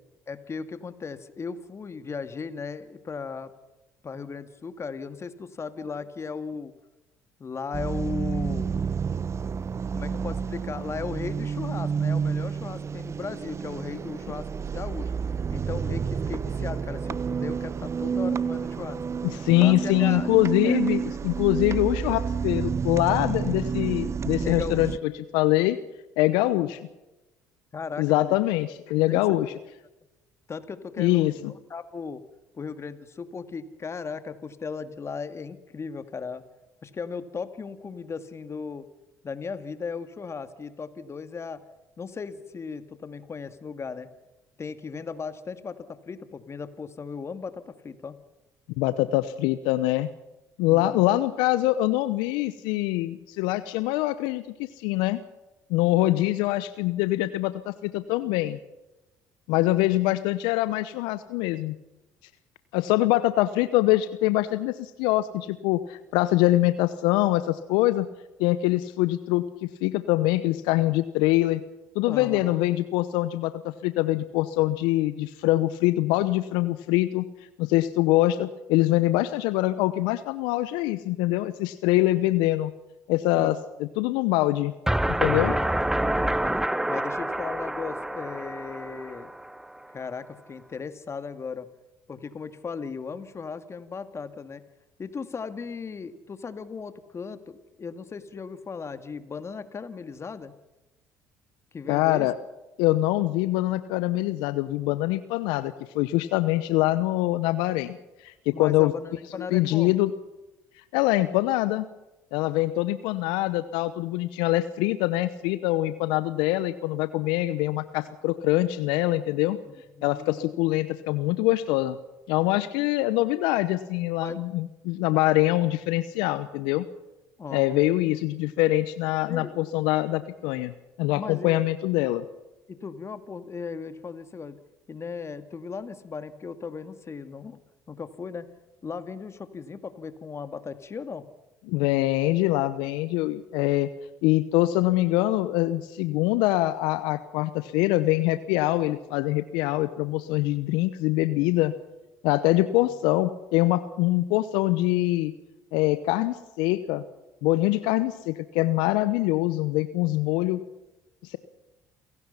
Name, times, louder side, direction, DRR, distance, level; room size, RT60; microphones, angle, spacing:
voice 1, 0.3-3.5 4.0-6.7 7.4-8.8 9.9-15.1 15.5-19.0 19.6-20.3 20.6-20.8 24.4-24.9 27.7-28.4 29.0-29.4 30.5-31.4 31.7-32.2 32.5-36.4 36.8-38.9 39.2-41.6 42.0-44.1 44.6-48.2 50.7-51.1 72.1-72.5 83.4-83.5 85.2-86.5 86.9-89.3 89.9-91.7 92.1-94.6 95.0-100.5 101.7-102.3 108.5-110.0 120.0-120.5 122.7-122.9 124.2-124.4 127.4-127.9 129.3-129.6 131.1-131.6 132.7-134.6 134.9-137.6 137.9-138.5 138.8-141.2, left 5 dB, 35° left, 10 dB, 2.2 m, -37 dB
sound 1, 7.7-25.0, right 6 dB, 35° right, 1.0 m, -29 dB
voice 2, 19.2-25.8 26.2-26.9 28.0-29.5 31.0-31.5 48.8-50.1 50.6-55.2 55.7-58.6 59.5-61.7 62.7-68.1 68.4-71.6 71.9-77.3 77.6-82.7 83.1-84.7 85.2-85.5 101.9-102.4 102.8-108.0 108.2-108.9 109.4-110.1 110.9-111.9 112.3-119.6 120.0-122.0 122.3-126.9 127.5-130.7 131.0-132.2 141.7-143.9 144.2-151.7 152.2-155.3 155.7-157.0 157.4-160.6 161.2-161.4, left 16 dB, 75° left, 14 dB, 0.9 m, -24 dB
sound 2, 84.9-89.8, right 1 dB, 5° right, 0.8 m, -27 dB
28.5 x 17.0 x 5.8 m, 1.0 s
hypercardioid pair, 60°, 8 cm